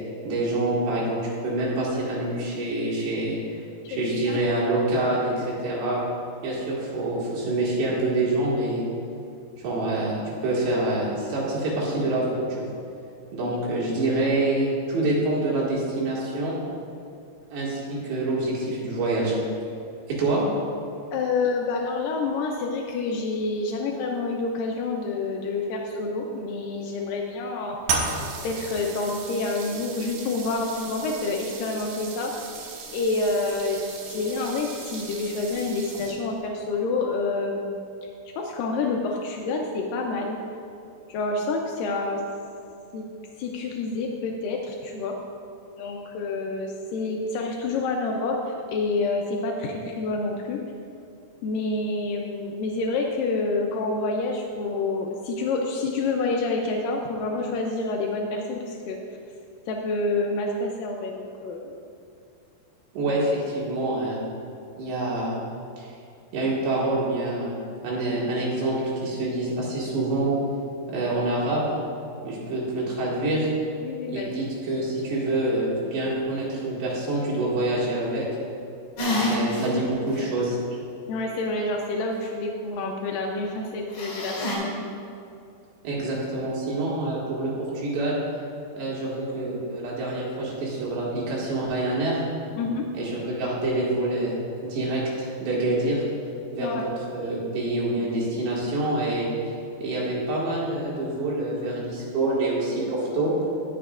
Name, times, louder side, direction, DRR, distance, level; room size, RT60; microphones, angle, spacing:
voice 1, 0.2-3.4 3.9-6.0 6.4-8.8 9.6-12.7 13.3-16.6 17.5-19.3 20.1-20.4 62.9-64.2 64.8-65.4 65.8-65.9 66.3-67.6 67.8-70.3 70.9-71.7 72.2-73.5 74.1-78.3 79.0-80.6 85.8-88.2 88.7-92.2 92.9-94.4 94.6-96.0 96.5-99.5 99.8-103.3, right 2 dB, 90° right, -6 dB, 4.3 m, -26 dB
voice 2, 4.0-4.4 5.5-5.7 13.4-13.6 21.1-32.4 32.9-37.8 38.4-40.4 41.1-42.2 42.9-43.0 43.4-45.2 45.8-50.6 51.4-59.0 59.7-61.8 73.8-74.3 79.4-80.3 81.1-84.8 92.6-92.9 96.6-96.9, left 3 dB, 85° left, 0 dB, 1.9 m, -28 dB
sound 1, 27.8-36.5, right 4 dB, 70° right, 2.4 m, -35 dB
sound 2, 79.0-79.7 80.1-80.2 83.9-84.6, left 1 dB, 50° left, 3.7 m, -27 dB
20.0 x 6.9 x 2.5 m, 2.6 s
omnidirectional pair, 4.8 m